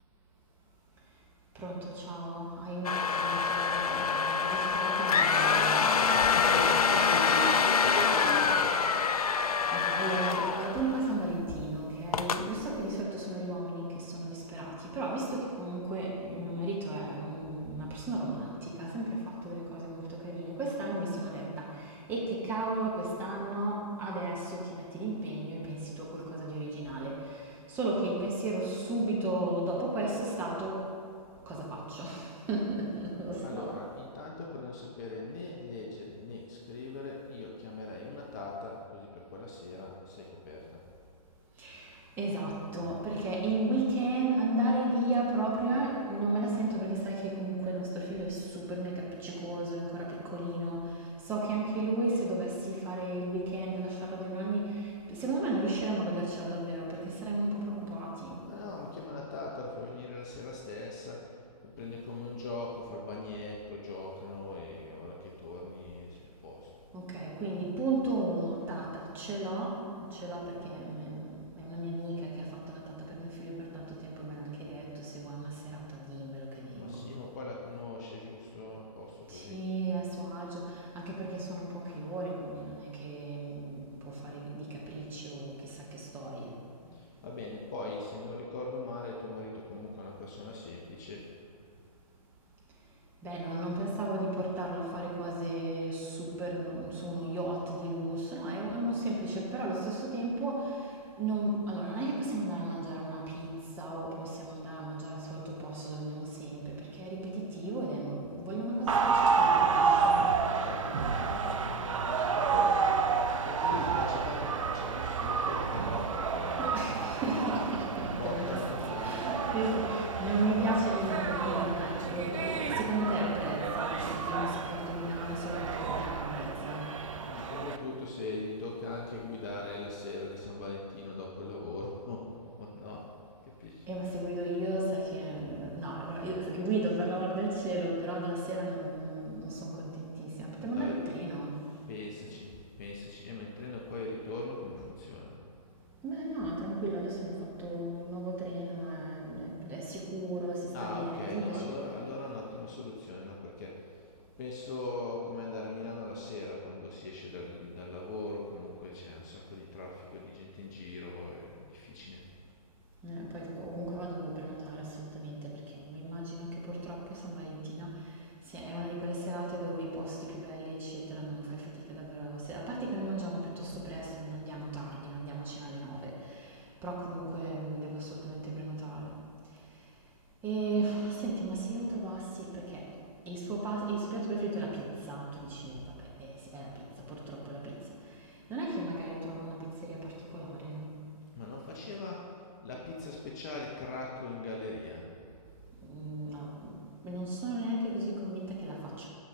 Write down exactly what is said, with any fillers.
Pronto, ciao. Hai un... Dunque San Valentino, ok? Questo qui di solito sono gli uomini che sono disperati, però visto che comunque il mio marito è una persona romantica, ha sempre fatto delle cose molto carine, quest'anno mi sono detta, e che cavolo quest'anno adesso ti metti l'impegno e pensi tu a qualcosa di originale. Solo che il pensiero subito dopo questo è stato: cosa faccio? Non lo so. Allora, intanto per non sapere né leggere né scrivere, io chiamerei una tata, così per quella sera sei coperta. Esatto, perché il weekend andare via proprio non me la sento, perché sai che comunque il nostro figlio è super mega appiccicoso, è ancora piccolino. So che anche lui, se dovessi fare il weekend e lasciarlo dei anni, secondo me non riusciremo a vedercelo davvero, perché saremmo un po' preoccupati. Ma no, mi chiama la tata, la fa venire la sera stessa, mi prende come un gioco, fa il bagnetto, giocano e ora che torni sei a posto. Ok, quindi punto uno, tata, ce l'ho, ce l'ho perché è una mia amica che ha fatto la tata per mio figlio per tanto tempo, me l'ha anche detto, se vuoi una serata dimmelo che dico. Ma sì, ma poi la conosci, giusto? A posto così. Sì, a suo agio, anche perché sono poche ore, quindi non è che può fare di capricci o chissà che storie. Va bene, poi se non ricordo male tuo marito comunque è una persona semplice. Beh, no, non pensavo di portarlo a fare cose super su un yacht di lusso, no, è uno semplice, però allo stesso tempo non, allora, non è che possiamo andare a mangiare una pizza o possiamo andare a mangiare al solito posto dove non sempre, perché è ripetitivo ed è, voglio una cosa non mi piace di secondo te soprattutto se gli tocca anche guidare la sera di San Valentino dopo il lavoro, no, no, capisci? Eh, ma se guido io, sa che no, io guido per l'amor del cielo, però la sera non, non sono contentissima. Potremmo andare in treno? Pensaci, pensaci, e ma in treno poi il ritorno come funziona? Beh no, tranquillo, adesso ho fatto un nuovo treno, è sicuro, si sta ah, bene. Ok, no, allora, allora ho dato una soluzione, no? Perché penso come andare a Milano la sera quando si esce dal, dal lavoro, comunque c'è un sacco di traffico, di gente in giro, è difficile. Eh, poi comunque vado per andare assolutamente, perché mi immagino che purtroppo San Valentino è una di quelle serate dove i posti più belli eccetera non fai fatica davvero, a parte che noi mangiamo piuttosto presto, non andiamo tardi, non andiamo a cena alle nove, però comunque devo assolutamente prenotare. E senti, ma se io trovassi, perché il suo piatto preferito è la pizza, tu dici vabbè, eh, sì, è la pizza, purtroppo è la pizza, non è che magari trovo una pizzeria particolare? Ma non faceva la pizza speciale Cracco in galleria? No, non sono neanche così convinta che la faccio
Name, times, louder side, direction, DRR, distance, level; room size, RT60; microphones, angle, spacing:
voice 1, 1.5-6.1 9.2-30.9 31.5-33.7 41.6-58.4 66.9-77.0 79.3-86.5 93.2-110.3 116.6-118.6 119.0-126.9 133.9-141.6 146.0-151.6 163.0-168.2 168.5-179.1 180.4-182.9 183.2-187.7 188.0-190.9 195.8-196.8 197.0-199.1, right 2 dB, 10° right, -5 dB, 1.0 m, -35 dB
sound 1, 2.8-11.1 11.5-11.6 12.1-12.4, left 5 dB, 65° left, 0.4 m, -26 dB
voice 2, 6.1-8.8 33.4-40.8 58.4-61.4 61.6-66.7 76.7-79.6 86.9-91.3 110.4-112.9 113.4-116.9 118.2-120.7 127.3-133.1 133.4-133.9 140.6-141.0 141.9-145.4 150.7-154.1 154.4-162.2 191.3-195.1, left 3 dB, 25° left, -1 dB, 0.7 m, -40 dB
sound 2, 108.9-127.8, right 5 dB, 50° right, 0.4 m, -30 dB
9.8 x 6.6 x 2.9 m, 2.4 s
figure-of-eight pair, 130°, 21 cm